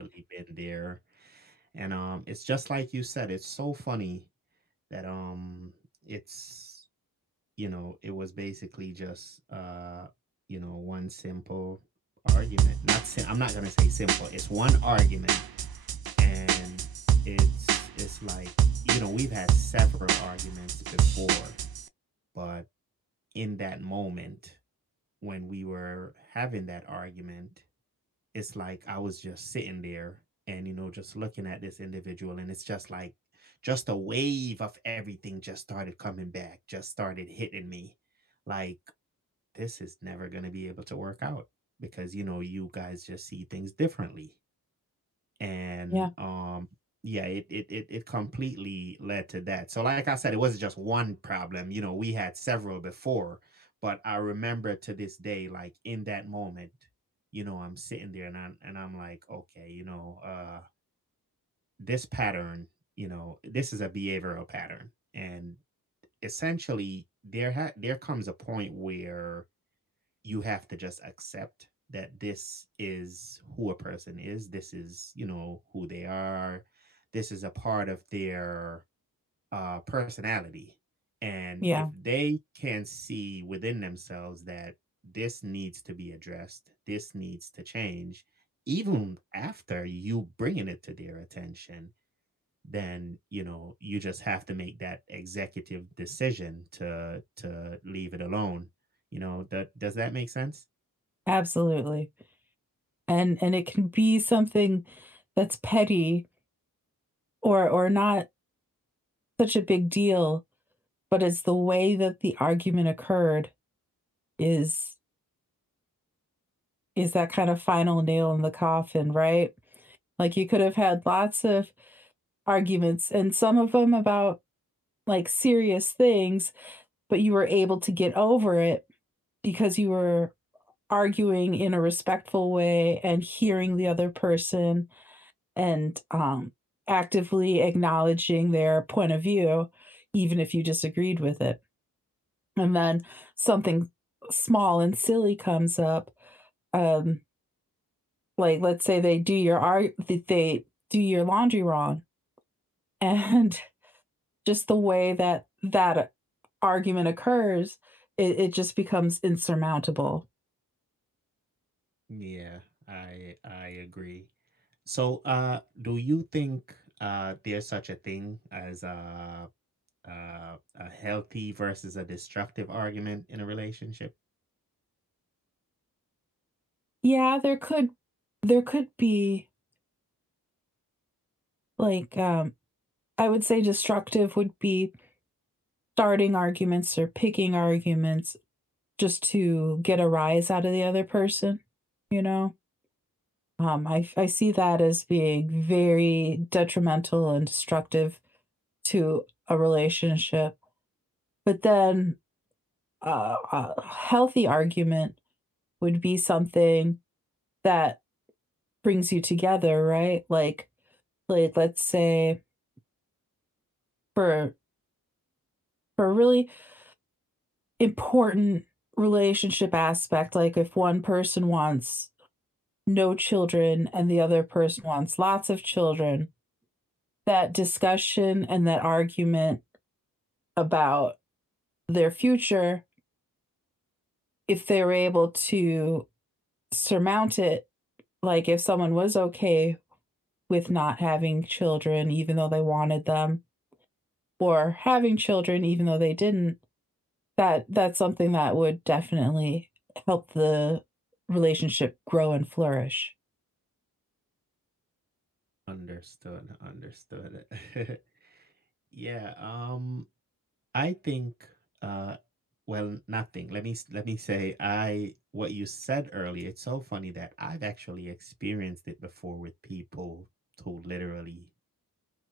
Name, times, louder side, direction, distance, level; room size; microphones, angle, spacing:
voice 1, 0.0-4.2 4.9-5.7 6.0-6.8 7.6-10.1 10.5-11.8 12.2-15.4 15.8-15.9 16.2-16.8 17.2-18.5 18.8-21.6 22.3-22.6 23.3-24.6 25.2-27.5 28.3-30.2 30.5-33.1 33.4-37.9 38.5-38.7 39.5-41.4 41.8-44.3 45.4-46.7 47.0-56.7 57.3-60.7 61.8-62.7 63.0-64.9 65.1-65.5 66.2-69.4 70.2-71.5 71.9-76.6 77.1-78.8 79.5-80.7 81.2-84.7 85.0-86.6 86.9-88.2 88.7-91.9 92.6-98.7 99.1-100.6 162.1-164.2 164.9-169.5 170.0-174.1 255.7-258.4 258.9-260.0 260.7-261.5 261.8-262.2 262.7-270.2 270.6-271.4, right 3 dB, 25° right, 1.0 m, -35 dB
sound 1, 12.3-21.8, right 8 dB, 70° right, 0.5 m, -24 dB
voice 2, 81.6-81.9 101.3-102.1 103.1-105.1 105.4-106.2 107.4-108.3 109.4-110.4 111.1-113.5 114.4-114.9 117.0-119.5 120.2-121.7 122.5-124.4 125.1-126.8 127.1-128.8 129.4-130.3 130.9-135.2 135.6-136.5 136.9-141.6 142.6-143.9 144.2-146.0 146.7-147.2 148.4-150.6 150.9-152.0 153.0-153.7 154.5-156.1 156.6-157.7 158.2-160.2 177.0-177.9 178.4-179.4 181.8-182.5 183.2-184.9 186.0-188.3 189.0-191.6 192.1-192.5 193.6-198.1 198.8-199.2 199.5-200.5 201.5-202.1 203.0-205.1 205.8-207.0 207.6-207.9 208.8-210.6 211.3-212.4 214.2-214.5 216.0-216.8 217.8-218.6 219.0-222.1 222.9-226.3 227.3-229.6 230.6-231.1 231.9-232.8 234.5-236.0 236.7-237.6 238.2-239.8 240.5-243.4 244.4-246.6 247.4-249.6 250.1-250.8 251.3-253.1, equal, 5° right, 0.6 m, -24 dB
3.1 x 2.7 x 2.2 m
cardioid pair, 55°, 38 cm